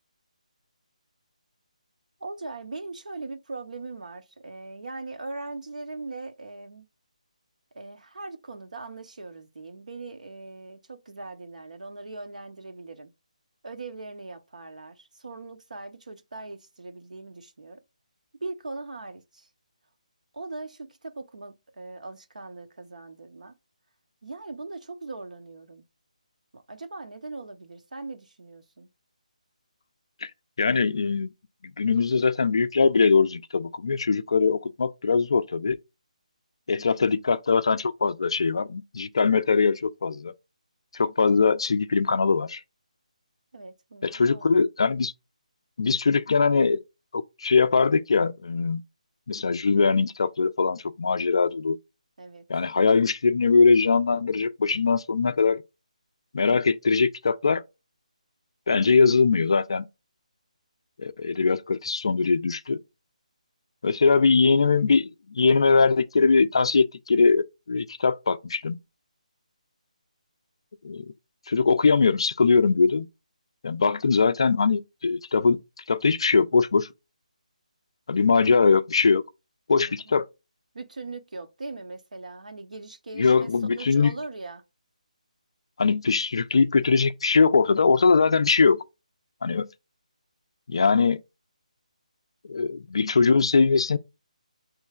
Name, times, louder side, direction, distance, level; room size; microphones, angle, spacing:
voice 1, 2.2-6.9 7.7-13.1 13.6-17.8 18.4-19.5 20.3-23.6 24.2-25.8 26.5-28.9 36.9-37.1 43.5-44.6 52.2-52.5 79.8-80.2 80.7-84.6 92.7-92.8, right 3 dB, 75° right, 0.8 m, -40 dB
voice 2, 30.6-31.3 31.8-35.8 36.7-40.3 40.9-42.6 44.0-45.1 45.8-46.8 47.1-48.8 49.3-51.8 52.5-55.6 56.3-57.6 58.7-59.9 61.0-62.8 63.8-68.8 70.8-71.0 71.5-73.1 73.6-75.6 75.9-76.9 78.1-79.2 79.7-80.3 83.2-84.1 85.8-88.8 89.4-89.7 90.7-91.2 92.5-94.0, left 4 dB, 45° left, 0.3 m, -21 dB
7.3 x 3.1 x 2.3 m
hypercardioid pair, 175°, 4 cm